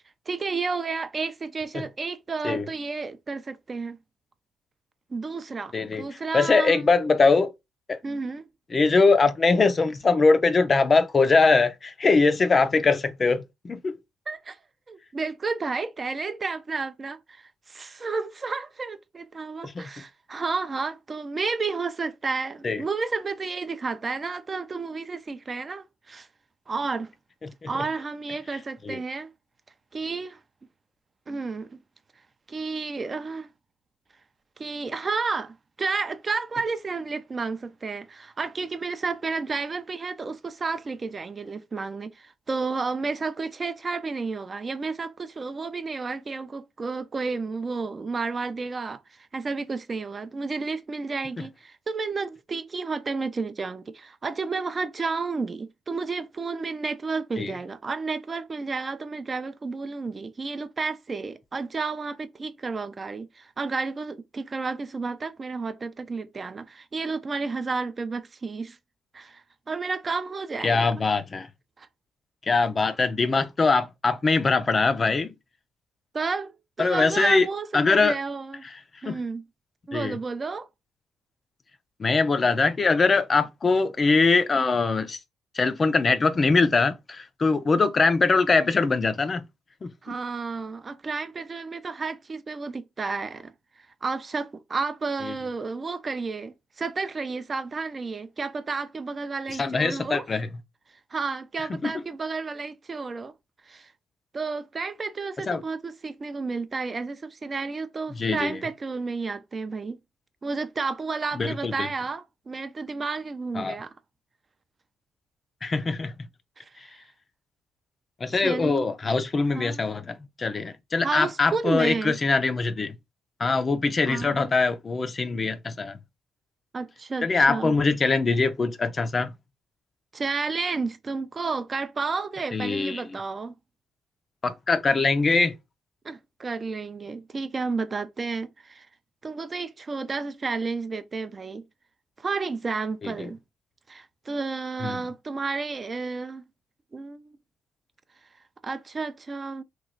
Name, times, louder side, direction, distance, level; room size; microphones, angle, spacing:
voice 1, 0.3-4.0 5.1-6.9 8.0-8.5 14.3-14.6 14.9-26.3 26.7-27.1 27.7-29.3 29.9-30.4 31.3-31.8 32.5-33.5 34.6-68.8 69.1-71.0 71.8-71.9 76.1-78.6 79.0-79.4 79.9-80.7 90.0-93.5 93.8-100.3 101.1-103.3 103.7-103.9 104.3-110.0 110.4-113.9 116.6-117.0 118.3-118.9 119.5-119.8 121.0-122.2 124.1-124.5 126.7-127.7 130.1-133.6 136.0-138.9 139.2-141.6 142.2-143.4 143.9-146.5 146.9-147.4 148.6-149.6, right 4 dB, 35° right, 0.4 m, -31 dB
voice 2, 5.7-6.0 6.3-7.5 7.9-8.0 8.7-14.0 19.6-19.9 22.6-22.8 27.4-27.7 28.8-29.0 57.4-57.5 70.6-71.5 72.5-75.3 76.8-77.5 77.7-78.1 79.1-79.2 79.9-80.2 82.0-85.2 85.6-89.5 89.8-89.9 99.6-100.5 101.8-101.9 105.5-105.6 108.2-108.6 111.4-111.9 113.6-113.7 115.6-116.1 118.2-122.9 123.4-126.0 127.2-129.3 132.5-133.0 134.4-135.5 143.0-143.3 144.8-145.0, left 4 dB, 35° left, 0.4 m, -22 dB
3.0 x 2.3 x 3.9 m
cardioid pair, 90°, 0 cm